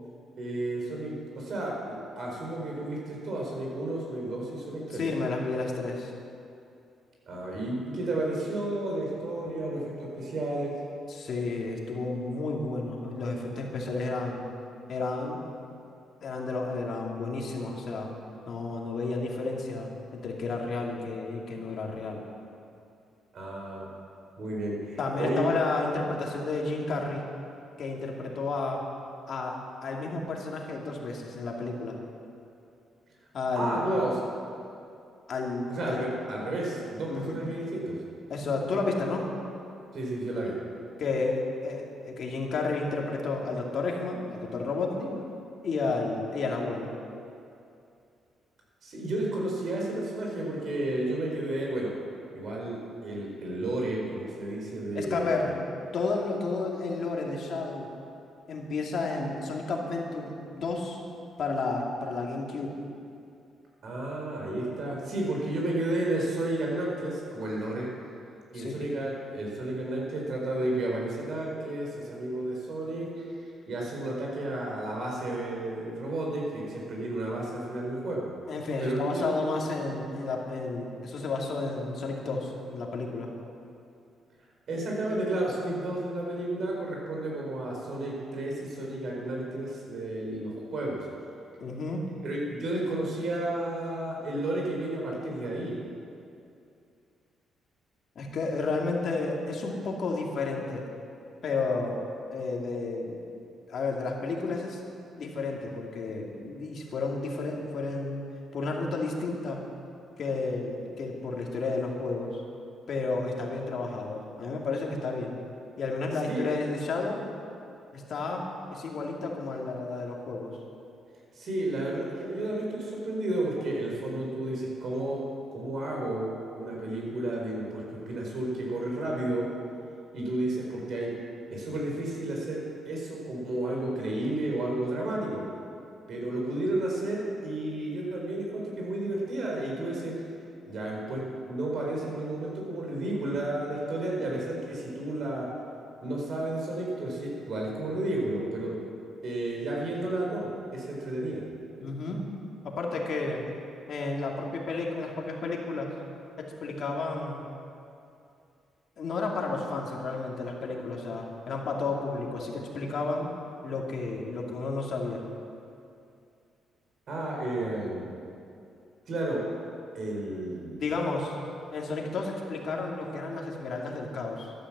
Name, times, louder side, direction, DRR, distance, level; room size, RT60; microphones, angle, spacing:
voice 1, 0.4-5.0 7.3-10.8 23.3-23.9 24.4-25.5 33.5-34.2 35.7-38.0 39.9-40.5 48.8-52.0 52.3-55.6 63.8-67.9 68.5-78.3 78.8-79.2 84.7-91.1 92.2-95.7 116.3-116.4 121.3-125.2 125.5-129.5 130.1-131.1 131.5-135.4 136.1-140.1 140.7-145.5 146.0-148.7 149.2-151.4 167.1-168.1 169.1-169.4 169.9-170.8, right 1 dB, 60° right, -2 dB, 4.6 m, -32 dB
voice 2, 4.9-6.1 11.1-14.5 14.9-15.4 16.2-18.1 18.5-22.2 25.0-27.2 27.8-28.8 29.3-32.0 33.3-33.9 35.3-36.1 37.1-37.4 38.3-39.3 41.0-45.1 45.6-46.9 54.9-55.5 55.9-57.9 58.5-61.0 61.4-62.8 68.5-68.9 78.5-83.3 91.6-92.0 98.2-100.8 101.4-102.0 102.3-103.2 103.7-104.8 105.2-108.2 108.5-109.6 110.2-112.4 112.9-115.4 115.8-117.2 117.9-120.5 151.8-152.3 152.6-153.4 153.9-155.9 156.4-157.4 159.0-163.3 163.6-165.2 170.8-171.4 171.7-174.5, left 3 dB, 60° left, 0 dB, 2.6 m, -32 dB
13.0 x 11.5 x 7.5 m, 2.5 s
cardioid pair, 90°, 0 cm